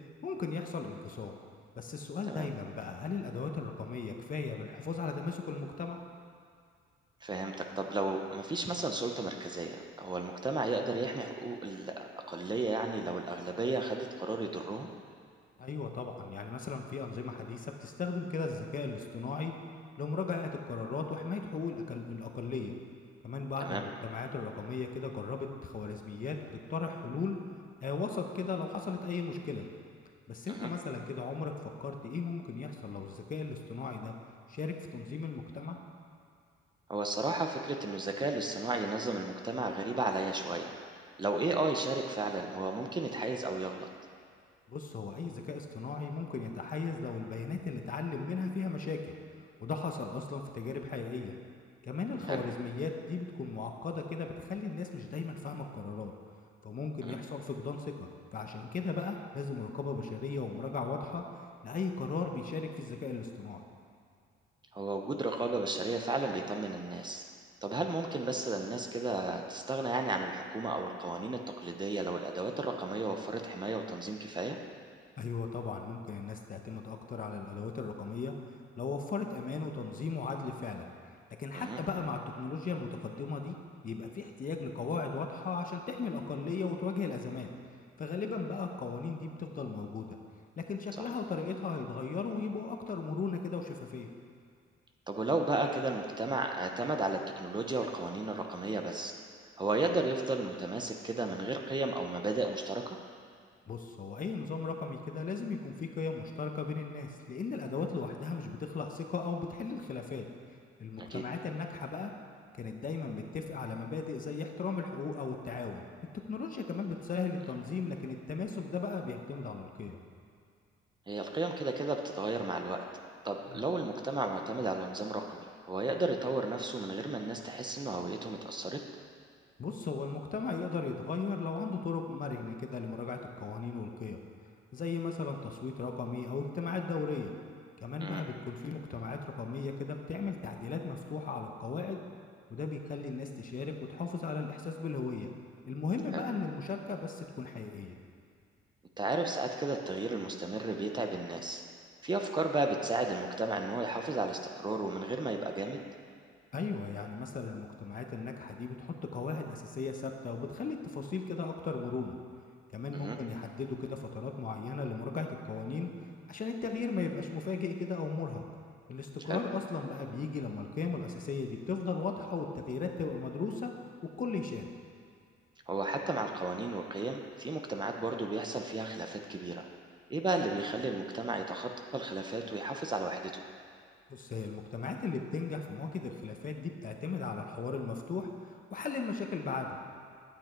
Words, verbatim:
ممكن يحصل انكسار، بس السؤال دايما بقى هل الأدوات الرقمية كفاية للحفاظ على تماسك المجتمع؟ فهمتك. طب لو مفيش مثلا سلطة مركزية، هو المجتمع يقدر يحمي حقوق الأقلية يعني لو الأغلبية خدت قرار يضرهم؟ أيوة طبعا، يعني مثلا في أنظمة حديثة بتستخدم كده الذكاء الاصطناعي لمراجعة القرارات وحماية حقوق الأقل- الأقلية. كمان بعض تمام. المجتمعات الرقمية كده جربت خوارزميات بتقترح حلول آه، وسط كده لو حصلت أي مشكلة. بس أنت مهم. مثلا كده عمرك فكرت إيه ممكن يحصل لو الذكاء الاصطناعي ده شارك في تنظيم المجتمع؟ هو الصراحة فكرة إنه الذكاء الاصطناعي ينظم المجتمع غريبة عليا شوية. لو إيه آي يشارك فعلا هو ممكن يتحيز أو يغلط. بص، هو أي ذكاء اصطناعي ممكن يتحيز لو البيانات اللي اتعلم منها فيها مشاكل، وده حصل أصلا في تجارب حقيقية. كمان حلو. الخوارزميات دي بتكون معقدة كده، بتخلي الناس مش دايما فاهمة القرارات، فممكن مم. يحصل فقدان ثقة. فعشان كده بقى لازم رقابة بشرية ومراجعة واضحة لأي قرار بيشارك فيه الذكاء الاصطناعي. هو وجود رقابة بشرية فعلا بيطمن الناس. طب هل ممكن بس الناس كده تستغنى يعني عن الحكومة أو القوانين التقليدية لو الأدوات الرقمية وفرت حماية وتنظيم كفاية؟ أيوة طبعا، ممكن الناس تعتمد أكتر على الأدوات الرقمية لو وفرت أمان وتنظيم وعدل فعلا. لكن حتى مهم. بقى مع التكنولوجيا المتقدمة دي بيبقى في احتياج لقواعد واضحة عشان تحمي الأقلية وتواجه الأزمات. فغالبا بقى القوانين دي بتفضل موجودة، لكن شكلها صح. وطريقتها هيتغيروا ويبقوا أكتر مرونة كده وشفافية. طب ولو بقى كده المجتمع اعتمد على التكنولوجيا والقوانين الرقمية بس، هو يقدر يفضل متماسك كده من غير قيم أو مبادئ مشتركة؟ بص، هو أي نظام رقمي كده لازم يكون فيه قيم مشتركة بين الناس، لأن الأدوات لوحدها مش بتخلق ثقة أو بتحل الخلافات. أكيد. المجتمعات الناجحة بقى كانت دايما بتتفق على مبادئ زي احترام الحقوق أو التعاون. التكنولوجيا كمان بتسهل التنظيم، لكن التماسك ده بقى بيعتمد على القيم. هي القيم كده كده بتتغير مع الوقت. طب لو المجتمع معتمد على نظام رقمي، هو يقدر يطور نفسه من غير ما الناس تحس إنه هويتهم اتأثرت؟ بص، هو المجتمع يقدر يتغير لو عنده طرق مرنة كده لمراجعة القوانين والقيم، زي مثلا تصويت رقمي أو اجتماعات دورية. كمان بقى مم. بتكون في مجتمعات رقمية كده بتعمل تعديلات مفتوحة على القواعد، وده بيخلي الناس تشارك وتحافظ على الإحساس بالهوية. المهم بقى إن المشاركة بس تكون حقيقية. انت عارف ساعات كده التغيير المستمر بيتعب الناس. في افكار بقى بتساعد المجتمع ان هو يحافظ على استقراره من غير ما يبقى جامد؟ أيوة، يعني مثلا المجتمعات الناجحة دي بتحط قواعد أساسية ثابتة وبتخلي التفاصيل كده أكتر مرونة. كمان مهم. ممكن يحددوا كده فترات معينة لمراجعة القوانين عشان التغيير ما يبقاش مفاجئ كده أو مرهق. حلو. الاستقرار أصلا بقى بيجي لما القيم الأساسية دي بتفضل واضحة والتغييرات تبقى مدروسة والكل يشارك. هو حتى مع القوانين والقيم في مجتمعات برضو بيحصل فيها خلافات كبيرة. ايه بقى اللي بيخلي المجتمع يتخطى الخلافات ويحافظ على وحدته؟ بص، هي المجتمعات اللي بتنجح في مواجهة الخلافات دي بتعتمد على الحوار المفتوح وحل المشاكل بعدل.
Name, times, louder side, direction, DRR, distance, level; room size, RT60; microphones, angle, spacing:
voice 1, 0.2-1.4 1.8-6.0 15.6-19.5 20.0-22.7 23.2-27.4 27.8-29.7 30.3-34.1 34.5-35.8 44.7-51.4 51.8-56.1 56.6-63.6 75.2-80.9 81.4-83.5 83.8-87.5 88.0-90.2 90.6-94.1 103.7-110.2 110.8-112.1 112.6-115.9 116.2-120.0 123.5-123.6 129.6-134.2 134.7-137.3 137.8-142.0 142.5-145.3 145.7-148.0 156.5-162.2 162.7-168.4 168.9-173.7 174.2-174.7 184.1-189.8, left 4 dB, 45° left, 4 dB, 1.0 m, -37 dB
voice 2, 7.2-14.9 23.6-23.8 30.5-30.7 36.9-40.8 41.2-43.9 52.2-52.4 57.0-57.2 64.7-67.2 67.6-74.6 81.5-81.8 91.0-91.1 95.1-99.1 99.6-103.0 111.0-111.2 121.1-122.8 123.2-128.8 138.0-138.2 146.1-146.2 149.0-151.6 152.0-155.8 162.9-163.2 169.2-169.4 175.7-179.7 180.1-183.3, right 2 dB, 20° right, 4 dB, 0.9 m, -34 dB
10.5 x 8.7 x 4.6 m, 2.1 s
cardioid pair, 90°, 20 cm